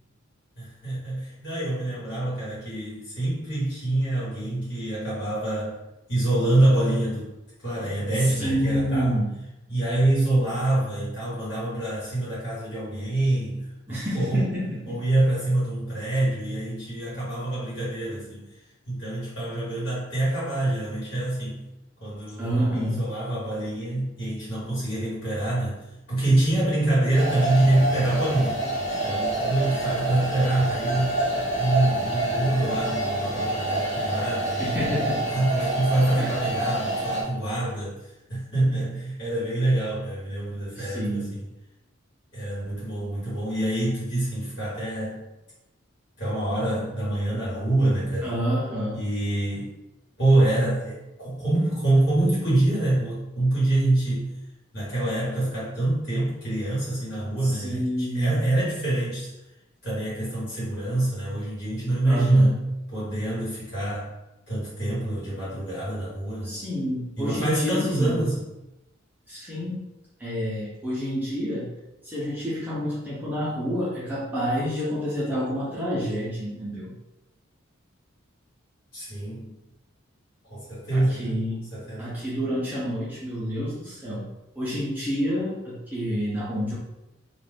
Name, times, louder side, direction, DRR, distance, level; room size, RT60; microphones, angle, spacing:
voice 1, 0.6-5.8 6.1-7.3 7.6-9.2 9.7-14.5 14.9-18.5 18.9-21.6 22.0-25.8 26.1-28.6 29.0-31.1 31.6-34.8 35.3-37.9 38.3-41.5 42.3-45.2 46.2-48.3 48.9-49.7 50.2-54.3 54.7-59.3 59.8-62.6 62.9-64.1 64.5-66.6 67.2-68.4 78.9-79.5 80.5-81.3 81.7-82.1, right 1 dB, 55° left, -9 dB, 1.4 m, -25 dB
voice 2, 8.2-9.3 13.9-15.0 22.4-23.0 34.6-35.4 36.2-36.3 40.7-41.5 48.2-49.0 57.4-58.4 62.1-62.6 66.4-68.2 69.3-69.9 70.2-71.7 72.0-76.9 80.9-81.6 82.0-84.3 84.6-86.8, equal, 10° right, -10 dB, 0.6 m, -28 dB
sound 1, 27.1-37.2, right 2 dB, 30° left, 0.9 m, -27 dB
2.5 x 2.4 x 3.3 m, 0.95 s
head